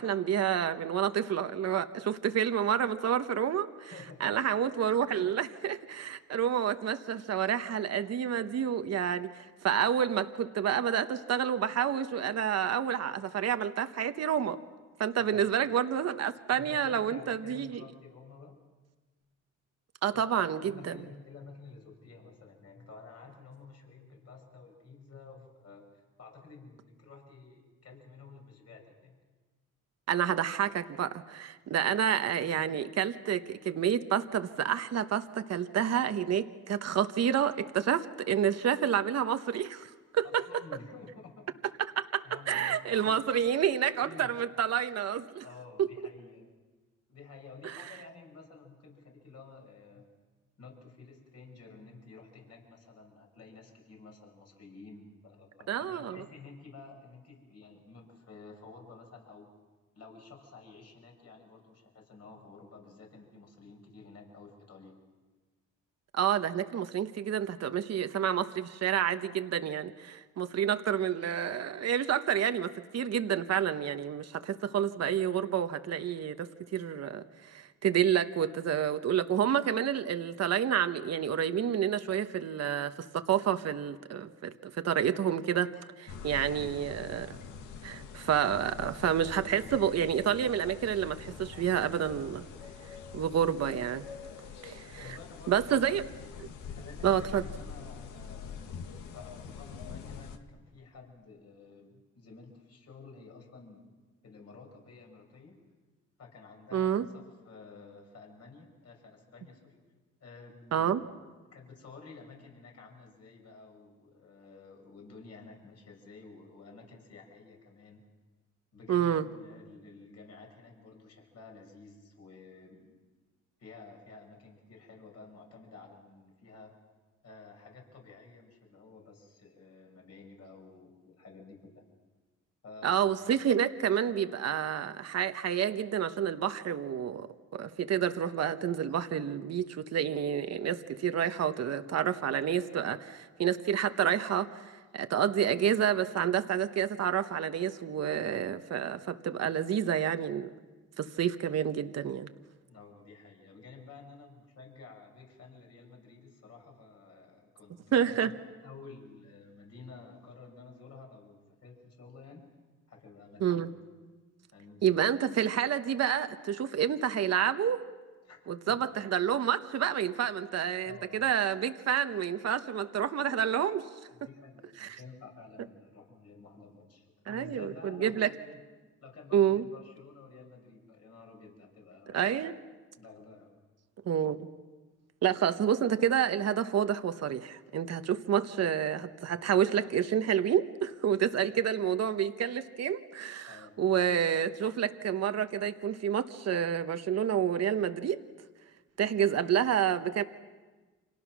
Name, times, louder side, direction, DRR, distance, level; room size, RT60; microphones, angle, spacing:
voice 1, 0.0-3.9 4.2-14.6 15.0-17.8 20.0-21.0 30.1-40.4 42.0-45.4 45.8-45.9 47.6-47.7 55.7-56.2 66.1-85.7 86.0-87.3 87.8-92.5 93.1-94.0 94.6-95.2 95.5-96.0 96.4-96.5 97.0-97.4 106.7-107.0 110.7-111.0 118.9-119.3 132.8-137.3 137.5-150.5 151.0-152.3 157.9-158.3 163.4-163.7 164.8-167.8 168.5-173.9 174.8-175.0 177.3-178.3 179.3-179.6 182.1-182.5 184.1-184.5 185.2-198.2 199.0-200.2, right 9 dB, 55° right, 9 dB, 1.2 m, -29 dB
voice 2, 3.8-4.2 15.2-15.5 16.5-18.6 20.1-29.1 40.2-41.4 42.2-43.5 44.0-44.3 45.4-46.5 47.1-50.1 50.6-59.5 59.9-64.9 86.5-86.9 95.0-96.2 96.6-98.8 99.1-103.8 104.2-105.6 106.2-109.8 110.2-111.0 111.5-118.0 118.7-123.0 123.6-126.7 127.2-131.9 132.6-133.1 152.7-158.3 158.6-162.4 162.9-163.6 164.5-164.9 168.2-168.4 168.7-168.8 170.8-171.2 174.1-178.6 179.0-182.3 182.9-183.5 193.5-193.8, left 4 dB, 55° left, 2 dB, 6.2 m, -51 dB
sound 1, 86.1-100.4, left 6 dB, 80° left, 2.0 m, -45 dB
30.0 x 26.5 x 6.2 m, 1.3 s
cardioid pair, 90°, 30 cm